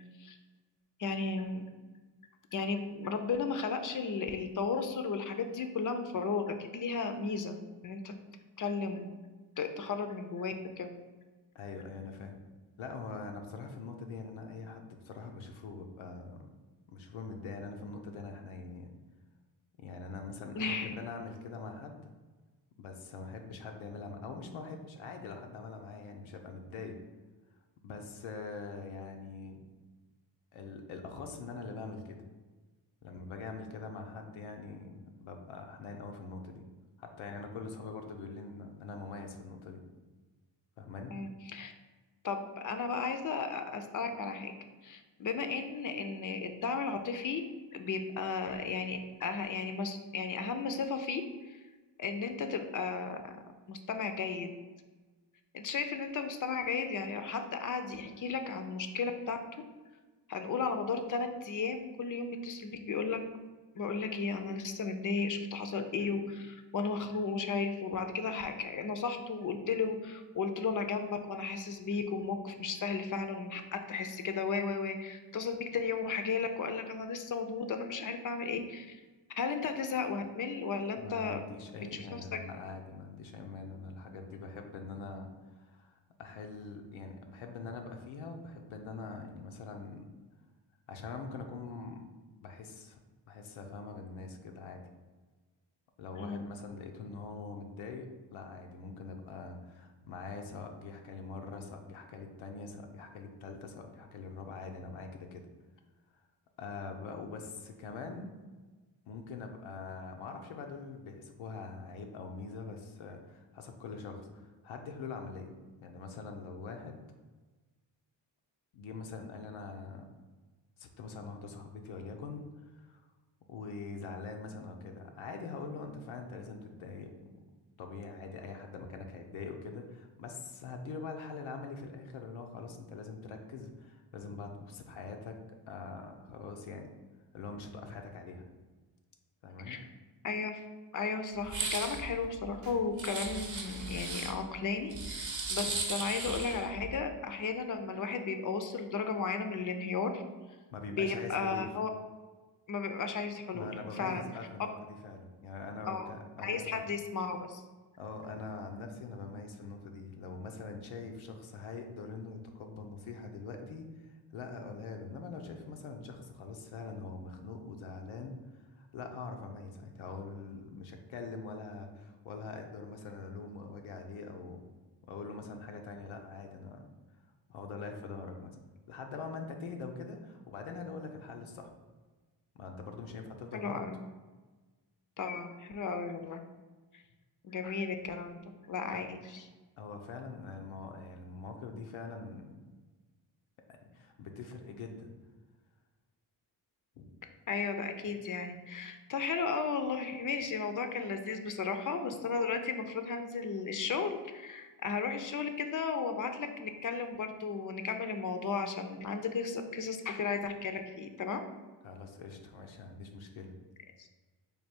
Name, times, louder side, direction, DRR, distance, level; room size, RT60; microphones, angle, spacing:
voice 1, 1.0-1.6 2.5-7.6 7.8-8.1 8.6-9.1 9.6-10.9 20.5-20.9 41.1-41.7 42.2-44.5 44.8-47.4 47.7-51.6 52.0-53.3 53.7-54.5 55.5-59.4 60.3-63.2 63.8-79.0 79.4-81.4 81.8-82.2 96.2-96.4 139.7-139.8 140.2-140.6 140.9-150.2 150.9-151.9 152.7-154.3 155.9-156.1 156.4-157.6 183.5-184.0 185.2-186.4 186.9-187.0 187.4-189.4 197.5-211.4 214.0-214.1, left 5 dB, 45° left, 7 dB, 0.5 m, -34 dB
voice 2, 11.5-12.4 12.8-16.5 16.9-18.9 19.8-22.0 22.8-27.0 27.8-29.6 30.5-32.2 33.0-36.7 37.0-39.8 40.8-41.1 81.0-90.1 90.9-92.0 92.4-93.0 93.3-94.8 96.0-98.1 98.3-105.5 106.6-108.3 109.1-115.5 115.8-117.0 118.7-120.2 120.8-123.0 123.5-127.3 127.8-135.4 135.7-136.9 137.3-138.4 139.4-139.8 143.9-144.0 150.7-151.7 153.5-156.9 158.0-174.6 175.1-176.9 177.5-178.6 178.9-181.7 182.6-183.8 188.9-189.0 189.8-192.5 193.9-195.1 197.0-197.1 211.8-213.6, left 4 dB, 90° left, 3 dB, 0.6 m, -43 dB
sound 1, 141.3-147.0, right 2 dB, 85° right, 0.7 m, -48 dB
sound 2, 141.5-142.0 143.0-144.3 144.9-146.6, right 3 dB, 40° right, 0.7 m, -36 dB
3.4 x 2.3 x 4.2 m, 1.3 s
cardioid pair, 60°, 46 cm